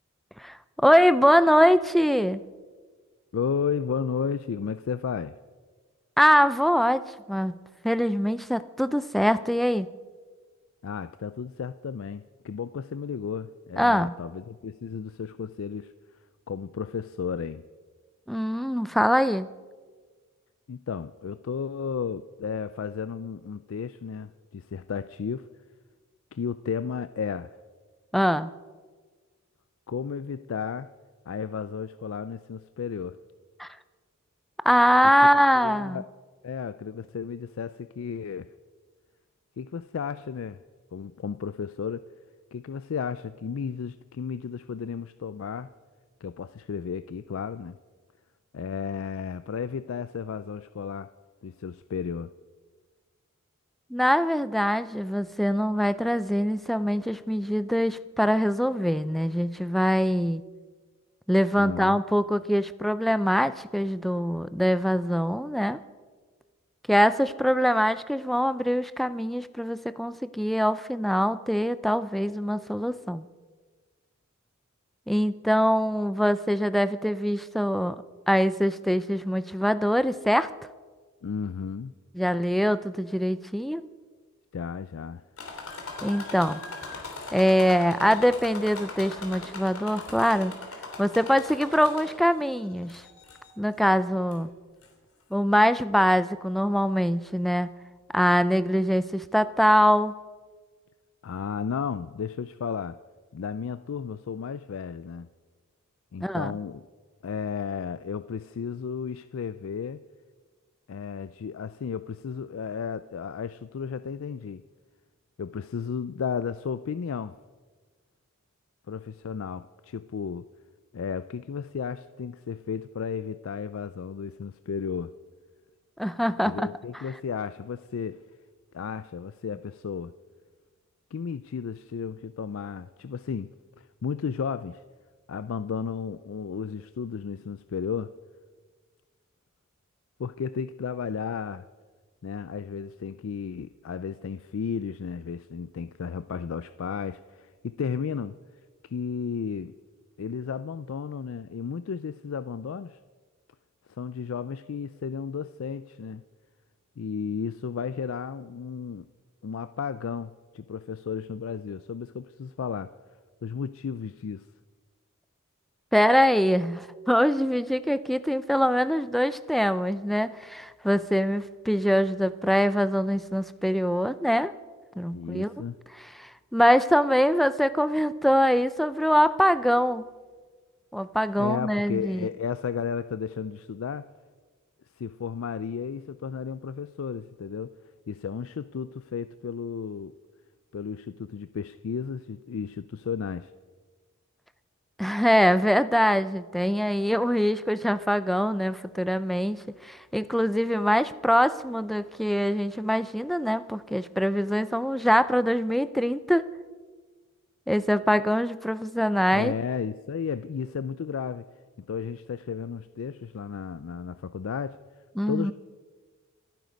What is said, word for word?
Oi, boa noite. Oi, boa noite. Como é que você vai? Ah, vou ótima. Felizmente tá tudo certo. E aí? Ah, aqui tá tudo certo também. Que bom que você me ligou. É, Ah, talvez eu precise dos seus conselhos como professor, hein? hum, fala aí. Então, eu tô é, fazendo um, um texto, né, dissertativo, que o tema é Ah, como evitar a evasão escolar no ensino superior. Isso eu queria, ah, é, eu queria que você me dissesse que O que que você acha, né? Como, como professora, o que que você acha? Que medidas, que medidas poderíamos tomar, que eu posso escrever aqui, claro, né? É, para evitar essa evasão escolar do ensino superior. na verdade, você não vai trazer inicialmente as medidas para resolver, né? A gente vai levantar um Hum, pouco aqui as problemáticas do, da evasão, né? Que essas problemáticas vão abrir os caminhos para você conseguir, ao final, ter talvez uma solução. Então, você já deve ter visto aí seus textos motivadores, certo? uhum, Já leu tudo direitinho? já, já. Então, é, a depender do texto motivador, claro, você pode seguir por alguns caminhos. No caso, o mais básico, normalmente, né? A negligência estatal. Ah, não, deixa eu te falar. Da minha turma, eu sou o mais velho, né? Ah, Então, é, eu preciso escrever. É, de, assim, eu preciso. É, é, a estrutura eu já até entendi. Eu preciso da, da sua opinião profissional. Tipo, é, o que que você acha que tem que ser feito para evitar a evasão do ensino superior? Entendeu? O que que você acha? Você acha, você é a pessoa. Que medidas teriam que tomar? Tipo assim, muitos jovens abandonam o- os estudos no ensino superior porque tem que trabalhar, né? Às vezes tem que, às vezes tem filhos, né? Às vezes tem, tem que trabalhar para ajudar os pais e terminam que eles abandonam, né? E muitos desses abandonos são de jovens que seriam docentes, né? E isso vai gerar um, um apagão de professores no Brasil. É sobre isso que eu preciso falar, os motivos disso. Pera aí, vamos dividir que aqui tem pelo menos dois temas, né? Você me pediu ajuda para evasão do ensino superior, né? Tranquilo. Isso. Mas também você comentou aí sobre o apagão. O apagão, É, né? porque De... é- essa galera que está deixando de estudar se formaria e se tornariam professores, entendeu? Isso é um instituto feito pelo, pelo Instituto de Pesquisas Institucionais. É verdade, tem aí o risco de apagão, né? Futuramente. Inclusive mais próximo do que a gente imagina, né? Porque as previsões são já para dois mil e trinta, esse apagão de profissionais. É, isso aí, é, isso é muito grave. Então a gente está escrevendo uns textos lá na, na, na faculdade, todos Uhum.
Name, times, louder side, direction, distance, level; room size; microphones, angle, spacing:
voice 1, 0.4-2.4 6.2-7.0 7.3-7.5 7.8-9.9 13.8-14.1 18.3-19.5 28.1-28.5 33.6-33.7 34.6-36.0 53.9-60.4 61.3-65.8 66.9-73.2 75.1-78.0 78.3-80.5 82.2-83.8 86.0-86.6 87.3-90.5 91.0-93.0 93.6-94.5 95.3-97.7 98.1-100.1 106.2-106.5 126.0-126.7 165.9-174.5 175.0-175.5 176.2-180.1 180.9-182.3 195.0-206.5 207.7-209.5 215.2-215.5, equal, ahead, 0.4 m, -23 dB
voice 2, 3.3-5.4 10.8-15.9 16.5-17.6 20.7-25.5 26.3-27.6 29.9-30.9 31.3-33.2 35.2-35.3 35.5-36.0 36.4-38.5 39.6-40.6 40.9-42.1 42.5-45.7 46.2-47.8 48.5-51.1 51.4-52.3 61.5-62.0 81.2-81.9 84.5-85.2 101.2-103.0 103.3-105.3 106.1-106.8 107.2-110.0 110.9-114.6 115.4-117.4 118.9-120.5 120.9-125.1 126.4-128.2 128.7-130.1 131.1-133.5 133.8-134.8 135.3-138.1 140.2-141.7 142.2-148.4 148.8-149.8 150.2-153.0 153.9-156.2 157.0-159.1 159.4-162.9 163.4-164.5 175.1-175.8 181.4-184.1 185.0-187.7 188.1-190.1 190.7-193.5 209.3-211.5 211.8-214.8 215.3-215.5, left 6 dB, 70° left, 0.4 m, -33 dB
sound 1, 85.4-92.4 92.9-93.5 94.3-94.4 94.8-94.9, left 3 dB, 85° left, 3.1 m, -39 dB
26.0 x 9.2 x 5.2 m
head